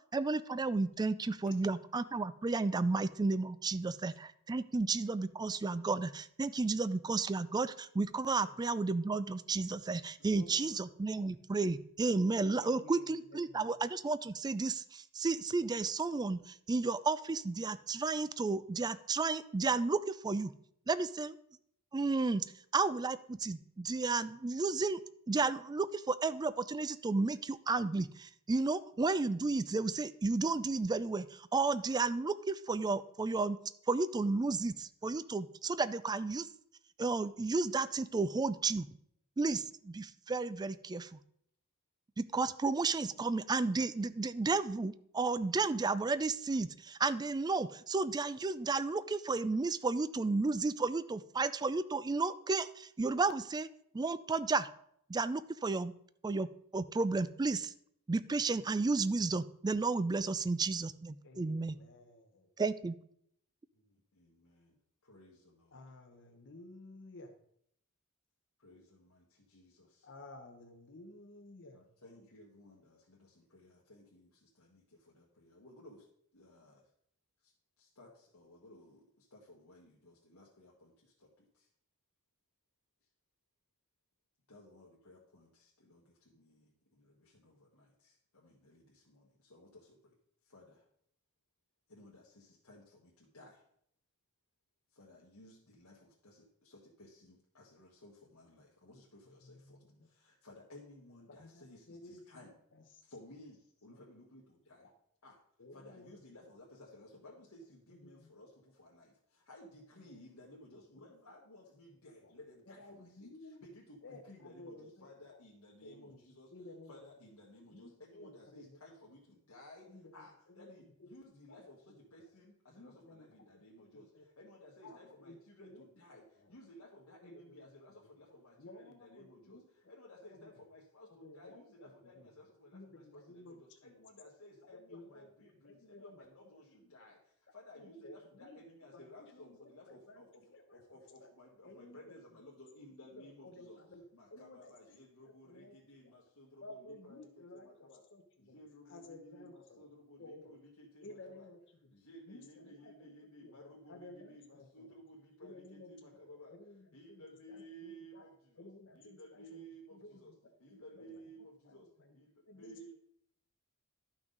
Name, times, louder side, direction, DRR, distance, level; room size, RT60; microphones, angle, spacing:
voice 1, 0.1-20.5 20.9-21.4 21.9-22.4 22.7-25.0 25.3-33.6 33.9-36.5 37.0-38.9 39.4-41.2 42.2-53.7 53.9-54.7 55.1-55.9 56.2-56.5 56.7-57.7 58.1-61.8 62.6-63.0, right 3 dB, 20° right, 15 dB, 0.3 m, -32 dB
voice 2, 10.2-10.8 11.2-11.4 12.6-13.8 61.2-62.5 65.7-67.3 70.0-71.8 99.2-100.1 101.4-103.0 103.9-104.0 104.8-104.9 105.6-106.1 107.9-108.5 110.7-111.2 112.2-112.3 112.7-113.6 114.0-115.4 115.8-116.2 116.5-117.0 117.7-118.3 118.7-118.8 119.9-120.1 120.5-121.1 121.5-122.3 122.7-123.6 123.9-124.2 124.8-125.8 126.1-126.6 127.2-127.7 128.6-129.6 130.2-130.5 131.2-132.3 132.7-134.0 134.9-135.3 135.6-136.2 136.7-136.9 137.8-138.6 138.9-139.0 139.3-139.6 139.9-140.2 140.5-140.8 141.2-141.3 141.6-142.4 143.0-145.8 146.6-148.6 148.9-149.8 150.2-150.5 151.0-151.9 152.3-152.9 153.4-153.6 153.9-154.9 155.4-155.9 156.5-157.2 157.5-158.3 158.6-159.6 159.9-160.3 160.7-161.2 161.6-162.2 162.5-162.9, left 2 dB, 55° left, 5 dB, 1.0 m, -55 dB
voice 3, 63.7-64.8 65.0-65.8 68.6-70.1 71.7-76.1 76.3-76.9 77.4-81.7 84.5-90.1 90.4-90.8 91.9-93.6 94.9-102.5 103.0-104.9 105.2-105.4 105.7-113.3 113.6-114.0 114.2-116.5 116.9-129.6 129.9-140.4 140.7-143.8 144.1-148.0 148.4-151.5 151.9-156.5 156.9-158.7 158.9-160.3 160.6-161.9 162.1-162.9, left 1 dB, 75° left, -4 dB, 1.5 m, -57 dB
12.0 x 6.0 x 3.9 m, 0.70 s
head